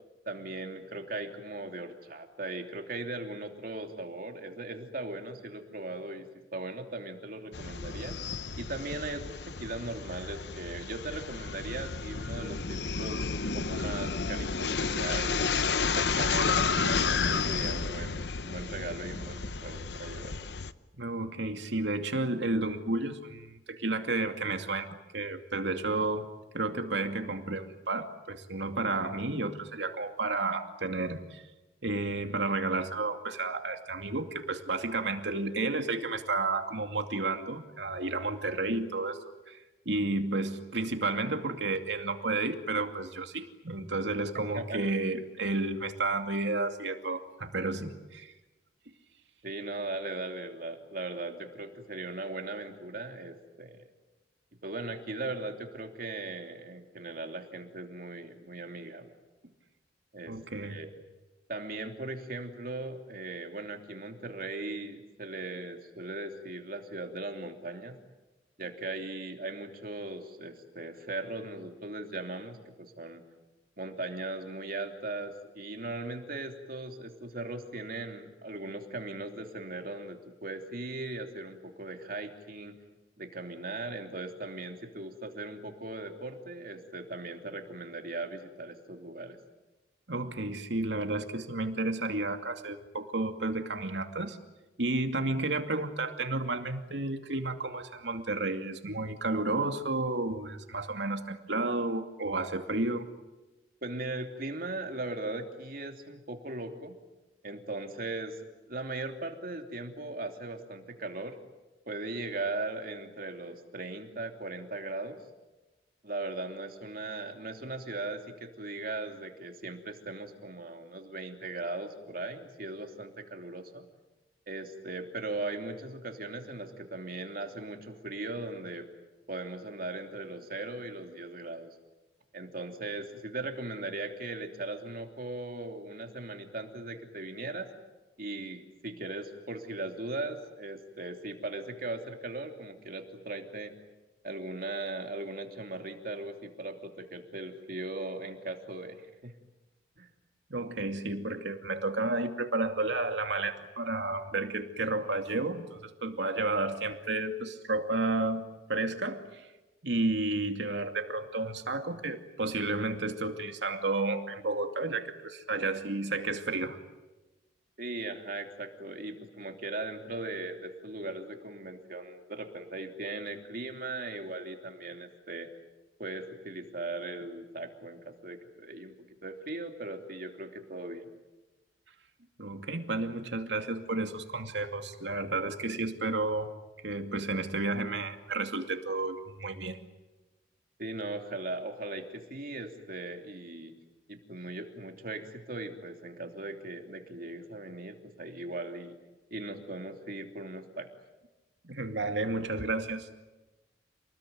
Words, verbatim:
También creo que hay como de horchata y creo que hay de algún otro sabor. Ese, ese está bueno, sí lo he probado y si está bueno, también te lo recomendaría. Y también hay otros tequilas normales que yo te recomendaría, si uno de los típicos como más características, el canela, sería un buen, un buen regalo y un buen recuerdo para llevar. No, ok, sí, de hecho el, el Don Julio es un tequila que, que me suena, que pues de hecho creo que puede que compré un par, pues uno para mí y otro sería como para tener, eh, para regalárselo pues a, a este amigo, que pues básicamente él, él es el que me está como motivando a ir a Monterrey y todo esto. Y pues principalmente porque él no puede ir, pero pues yo sí. Entonces él es como que él me está dando ideas y de todo, pero sí. Sí, no, dale, dale. La, la verdad, yo creo que sería una buena aventura. Este, y pues bueno, aquí la verdad yo creo que en general la gente es muy, muy amigable. Ok. Este, también, por ejemplo, eh, bueno, aquí en Monterrey se le suele decir la ciudad de las montañas, ya que hay, hay muchos este, cerros, nosotros les llamamos, que pues son montañas muy altas y normalmente estos, estos cerros tienen algunos caminos de sendero donde tú puedes ir y hacer un poco de hiking, de caminar, entonces también si te gusta hacer un poco de deporte, este, también te recomendaría visitar estos lugares. Ok, sí, la verdad es que sí me interesaría acá hacer un poco pues, de caminatas. Y también quería preguntarte, normalmente el clima, ¿cómo es en Monterrey? ¿Es muy caluroso? ¿Es más o menos templado? ¿O hace frío? Pues mira, el clima, la verdad aquí es un poco loco, entonces la mayor parte del tiempo hace bastante calor, puede llegar entre los treinta, cuarenta grados. La verdad no es una, no es una ciudad así que tú digas de que siempre estemos como a unos veinte grados por ahí, sí es bastante caluroso. Este, pero hay muchas ocasiones en las que también hace mucho frío, donde podemos andar entre los cero y los diez grados. Entonces, sí te recomendaría que le echaras un ojo una semanita antes de que te vinieras y si quieres, por si las dudas, este, si parece que va a hacer calor, como quiera tú tráete alguna, alguna chamarrita, algo así para protegerte del frío en caso de... Ok, sí, porque me toca ir preparando la, la maleta para ver qué, qué ropa llevo. Entonces, pues voy a llevar siempre pues, ropa fresca y llevar de pronto un saco que posiblemente esté utilizando en Bogotá, ya que pues allá sí sé que es frío. Sí, ajá, exacto. Y pues como quiera dentro de, de estos lugares de convención, de repente ahí tienen el clima, igual y también este, puedes utilizar el saco en caso de que te dé ahí un poquito de frío, pero sí, yo creo que todo bien. Ok, vale, muchas gracias por esos consejos. La verdad es que sí espero que pues en este viaje me, me resulte todo muy bien. Sí, no, ojalá, ojalá y que sí, este, y, y pues muy- mucho éxito y pues en caso de que, de que llegues a venir, pues ahí igual y, y nos podemos ir por unos tacos. Vale, muchas gracias.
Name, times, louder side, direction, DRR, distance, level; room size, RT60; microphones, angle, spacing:
voice 1, 0.2-6.3 6.5-8.2 8.6-15.5 15.9-20.3 44.5-44.8 49.4-53.8 54.6-59.1 60.1-60.3 60.6-60.9 61.5-68.0 68.6-73.2 73.8-82.8 83.2-89.4 103.8-106.9 107.4-108.4 108.7-111.4 111.9-115.2 116.0-123.9 124.5-128.9 129.3-131.7 132.3-137.7 138.2-143.7 144.2-149.3 150.0-150.1 167.8-175.5 176.0-178.9 179.2-181.1 190.8-193.7 194.1-198.9 199.3-200.9, right 2 dB, 50° right, 5 dB, 3.1 m, -38 dB
sound 1, 7.5-20.7, left 5 dB, 65° left, 1.0 m, -31 dB
voice 2, 21.0-26.3 26.5-31.4 31.8-39.6 39.9-48.3 60.3-60.8 90.1-94.4 94.8-103.1 150.5-159.5 159.8-166.8 182.4-186.5 186.8-189.8 201.6-203.2, right 2 dB, 75° right, 6 dB, 2.5 m, -32 dB
28.5 x 20.0 x 9.4 m, 1.1 s
head